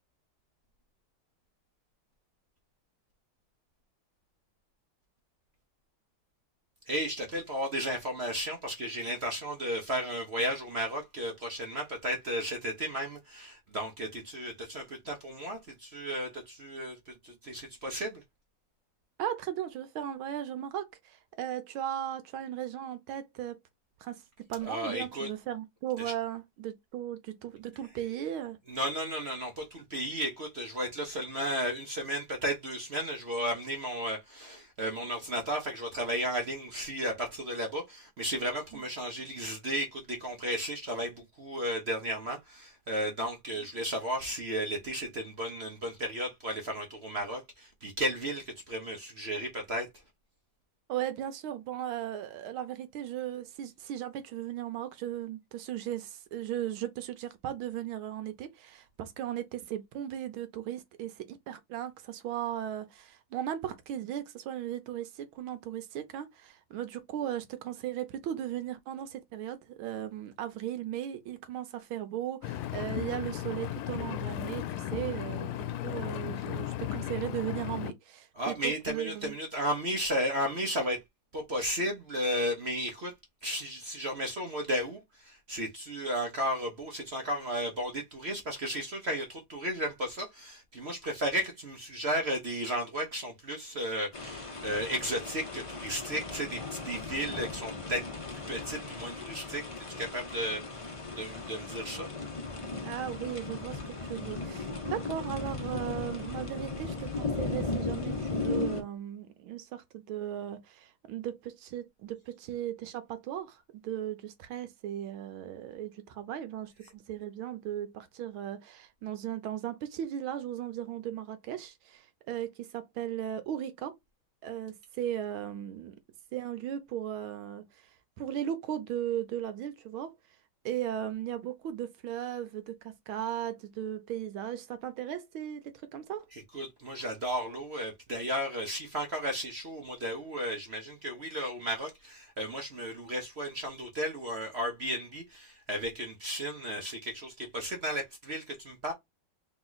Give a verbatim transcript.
Hey, je t'appelle pour avoir des informations parce que j'ai l'intention de faire un voyage au Maroc euh, prochainement, peut-être euh, cet été même. Donc, euh, t'es-tu, t'as-tu un peu de temps pour moi? T'es-tu, euh, t'as-tu, euh, peux- t'es- c'est-tu possible? Ah, très bien, tu veux faire un voyage au Maroc. Euh, tu as, tu as une région en tête euh, principalement, ou Ah, bien tu veux écoute, faire un tour je- euh, de tout, du tout, de tout le pays. euh. non, non, non, non, non, pas tout le pays. Écoute, je vais être là seulement euh, une semaine, peut-être deux semaines. Je vais amener mon, euh, euh, mon ordinateur, fait que je vais travailler en ligne aussi à partir de là-bas. Mais c'est vraiment pour me changer les idées, écoute, décompresser. Je travaille beaucoup euh, dernièrement. Euh, donc, euh, je voulais savoir si euh, l'été c'était une bonne, une bonne période pour aller faire un tour au Maroc. Puis quelle ville que tu pourrais me suggérer peut-être? Ouais, bien sûr. Bon, euh, la vérité, je, si, si jamais tu veux venir au Maroc, je te suggère, je, je te suggère pas de venir en été, parce qu'en été, c'est bombé de touristes et c'est hyper plein, que ce soit euh, dans n'importe quelle ville, que ce soit une ville touristique ou non touristique, hein. Mais du coup, euh, je te conseillerais plutôt de venir pendant cette période, euh, avril, mai, il commence à faire beau, euh, il y a le soleil tout au long de l'année, tu sais, euh, du coup, euh, je, je te conseillerais de venir en mai, Ah, plutôt mais ta minute, ta que... minute. En mai, ça, en mai, ça va être pas possible. Euh, mais écoute, si, si je remets ça au mois d'août, c'est-tu encore beau? C'est-tu encore euh, bondé de touristes? Parce que c'est sûr, quand il y a trop de touristes, j'aime pas ça. Puis moi, je préférais que tu me suggères euh, des endroits qui sont plus euh, euh, exotiques que touristiques. Tu sais, des, petits- des villes qui sont peut-être plus petites puis moins touristiques. Es-tu capable de, de, de me dire ça? Ah oui, je vois ce que tu veux dire. D'accord, alors euh, la vérité, je te conseillerais si jamais tu veux euh, une sorte de, euh, de petit, de petit échappatoire de, du stress et, euh, et du travail, ben, je te conseillerais bien de partir euh, dans un, dans un petit village aux environs de Marrakech euh, qui s'appelle euh, Ourika. Euh, c'est euh, c'est un lieu pour, euh, pour les locaux de, de la ville, tu vois. Et euh, il y a beaucoup de fleuves, de cascades, de paysages. Ça t'intéresse, ces- les trucs comme ça? Écoute, moi j'adore l'eau. Euh, puis d'ailleurs, euh, s'il fait encore assez chaud au mois d'août, euh, j'imagine que oui, là, au Maroc, euh, moi je me louerais soit une chambre d'hôtel ou un Airbnb avec une piscine. Euh, c'est quelque chose qui est possible dans la petite ville que tu me parles.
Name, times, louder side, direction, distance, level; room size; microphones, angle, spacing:
voice 1, 6.9-18.2 24.6-25.3 26.0-26.1 28.7-49.9 78.4-81.0 81.3-83.1 83.4-102.1 136.3-148.9, equal, 50° right, 0.8 m, -34 dB
voice 2, 19.2-23.6 24.0-24.2 24.5-28.6 38.7-38.8 43.6-43.7 50.9-75.5 75.8-79.4 102.8-123.9 124.4-125.9 126.3-127.9 128.2-130.1 130.6-136.3, right 11 dB, 80° right, 1.6 m, -37 dB
Engine, 72.4-77.9, left 12 dB, 90° left, 1.4 m, -35 dB
sound 1, 94.1-108.8, left 3 dB, 30° left, 0.5 m, -36 dB
3.7 x 3.0 x 3.9 m
omnidirectional pair, 2.3 m